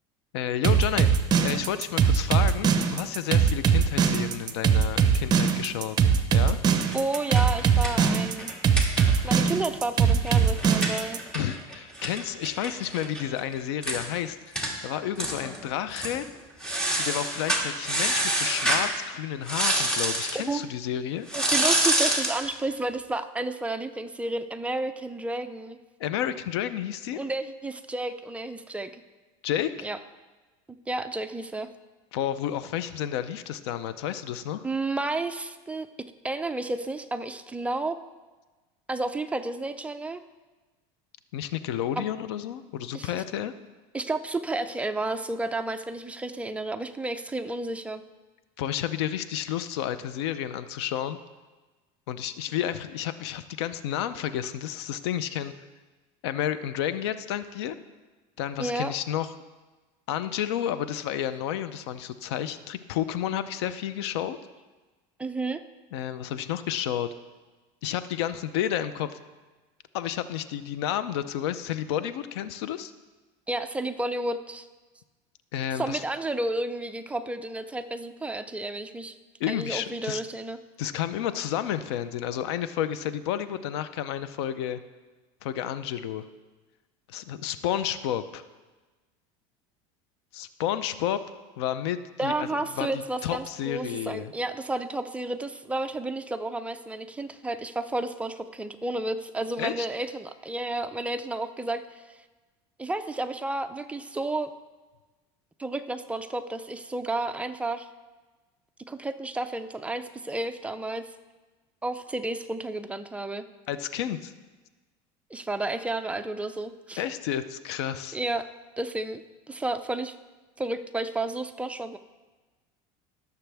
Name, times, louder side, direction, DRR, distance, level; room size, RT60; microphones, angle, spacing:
voice 1, 0.3-1.1 1.4-6.0 6.3-6.6 11.3-14.6 14.8-16.3 17.0-21.3 26.0-27.2 29.4-29.9 32.1-34.6 41.3-43.5 48.6-51.2 52.1-55.5 56.2-57.8 58.4-59.3 60.1-64.4 65.9-67.1 67.8-69.1 69.9-72.9 75.5-76.0 79.4-80.2 80.8-84.8 85.4-86.2 87.1-88.4 90.3-91.2 91.6-92.5 92.8-94.3 99.6-99.9 113.7-114.3 117.0-118.2, left 10 dB, 90° left, 13 dB, 0.6 m, -31 dB
sound 1, 0.6-11.2, right 6 dB, 30° right, 0.9 m, -21 dB
sound 2, 6.8-9.4 9.7-9.8 10.1-13.2 13.5-13.6 13.8-14.1 14.6-14.7 15.2-15.6 15.9-16.2 16.6-18.9 19.5-20.4 21.3-22.4, right 1 dB, 5° left, 1.8 m, -27 dB
voice 2, 6.9-8.5 9.2-11.2 20.3-20.6 21.3-25.8 27.1-29.0 29.8-30.0 30.7-31.7 34.6-35.9 36.2-38.0 38.9-40.2 42.0-42.1 42.9-43.2 43.9-48.0 58.6-58.9 65.2-65.6 73.5-74.7 75.7-79.1 79.5-80.6 92.2-102.0 102.8-104.5 105.6-107.9 108.9-111.1 111.8-113.4 115.3-117.0 118.1-118.5 118.8-119.2 119.5-120.2 120.6-122.0, right 2 dB, 10° right, 9 dB, 0.5 m, -31 dB
17.5 x 6.9 x 3.4 m, 1.2 s
supercardioid pair, 125°, 13 cm